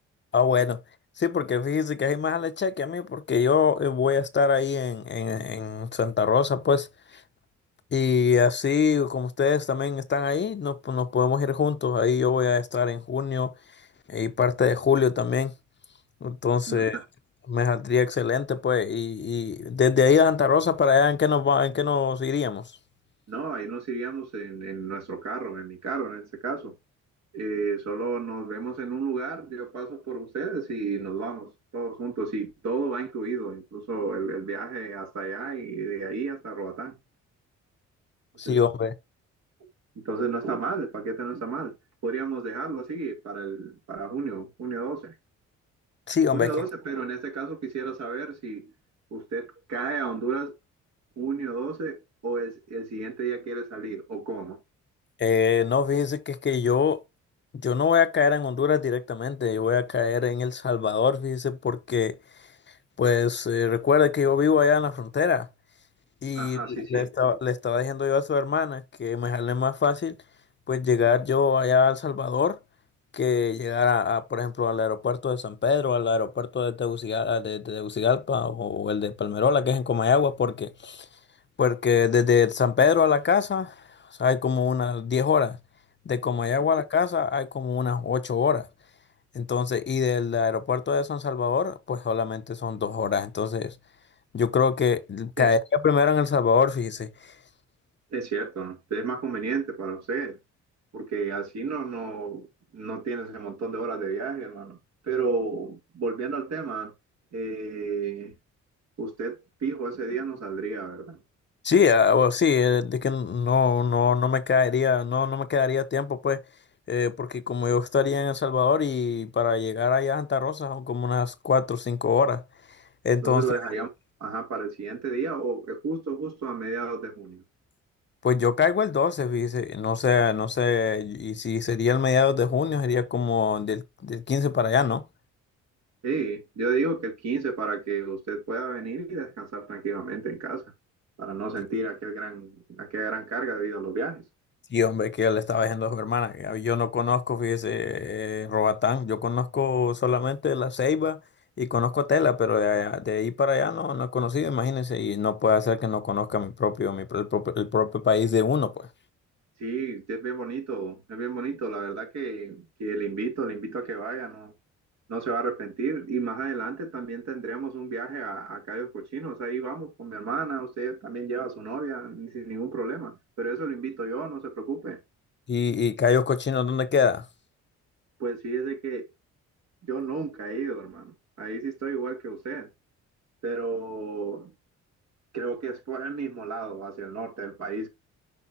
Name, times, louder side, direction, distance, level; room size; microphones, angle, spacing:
voice 1, 0.3-0.8 1.2-6.9 7.9-13.5 14.1-15.5 16.2-17.0 17.5-22.6 38.4-38.9 46.1-46.6 55.2-57.0 57.6-62.1 63.0-65.5 66.2-66.6 66.9-70.2 70.7-72.6 73.1-81.0 81.6-83.7 84.2-85.6 86.1-88.7 89.3-93.7 94.3-97.1 111.6-116.4 116.9-122.4 123.0-123.4 128.2-135.0 144.7-151.2 151.6-158.9 175.5-177.2, left 6 dB, 40° left, 0.8 m, -24 dB
voice 2, 16.7-17.0 23.3-26.7 27.3-36.9 38.4-38.6 40.0-41.7 42.0-45.1 46.3-48.7 49.1-50.5 51.2-54.6 66.3-67.1 86.6-86.7 95.4-95.5 98.1-100.4 100.9-102.5 102.7-104.8 105.0-106.9 107.3-108.3 109.0-111.2 123.2-123.9 124.2-127.4 136.0-140.7 141.2-144.3 159.6-164.5 165.1-175.0 178.2-179.1 179.8-182.7 183.4-184.5 185.3-187.9, right 4 dB, 65° right, 2.8 m, -32 dB
8.2 x 5.4 x 2.8 m
cardioid pair, 90°, 30 cm